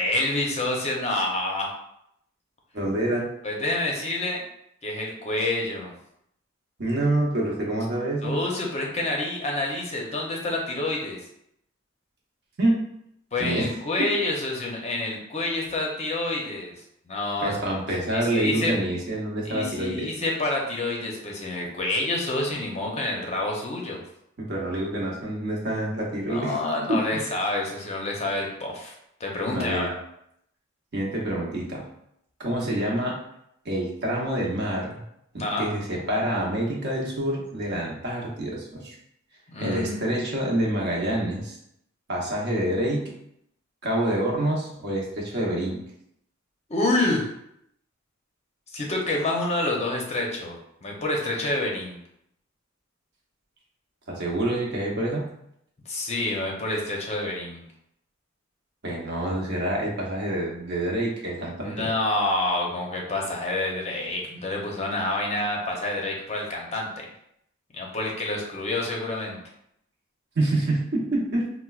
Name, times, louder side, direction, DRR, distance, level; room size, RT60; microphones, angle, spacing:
voice 1, 0.0-1.7 3.4-4.4 4.8-5.9 8.2-11.2 13.3-16.7 17.1-17.6 18.1-18.8 19.5-24.0 26.2-28.9 29.2-29.9 35.4-35.7 39.5-40.0 46.7-47.3 48.7-50.6 50.8-52.0 55.9-57.6 61.6-66.9 67.7-69.4, left 2 dB, 30° left, -1 dB, 0.6 m, -28 dB
voice 2, 2.7-3.3 6.8-8.4 12.6-12.8 13.4-14.1 17.4-20.1 24.4-26.6 26.9-27.0 29.5-29.9 30.9-31.8 32.4-33.2 33.6-35.0 35.3-39.0 39.6-41.6 42.1-43.1 43.8-45.8 54.1-55.3 58.8-61.9 70.4-71.5, right 1 dB, 50° right, -2 dB, 0.8 m, -27 dB
4.4 x 2.1 x 2.3 m, 0.75 s
head